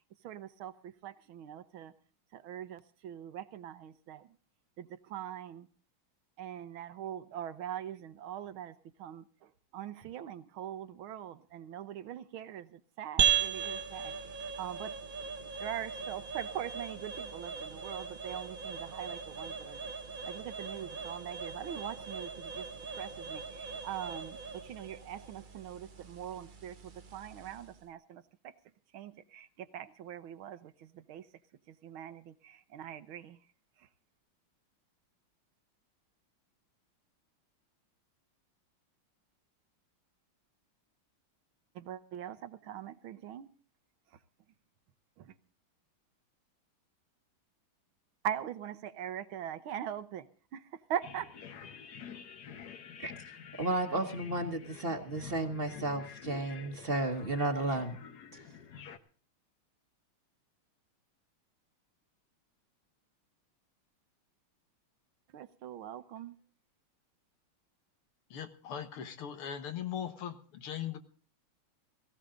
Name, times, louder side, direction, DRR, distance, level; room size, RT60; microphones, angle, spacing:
voice 1, 0.2-1.9 2.3-4.4 4.8-5.7 6.4-14.1 14.6-14.9 15.6-19.8 20.2-22.7 23.0-28.5 28.9-31.3 31.7-33.4 33.8-33.9 41.7-43.5 44.1-44.2 45.2-45.4 48.2-50.3 50.5-51.3 65.3-66.3, right 10 dB, 75° right, 13 dB, 1.7 m, -42 dB
sound 1, 13.2-27.8, right 7 dB, 50° right, 0.5 m, -37 dB
sound 2, 51.0-59.0, left 7 dB, 55° left, 1.4 m, -48 dB
voice 2, 53.5-58.0, right 2 dB, 35° right, 7 dB, 1.2 m, -33 dB
voice 3, 68.3-71.0, left 9 dB, 90° left, 9 dB, 2.3 m, -39 dB
17.0 x 16.5 x 3.8 m, 0.42 s
omnidirectional pair, 2.3 m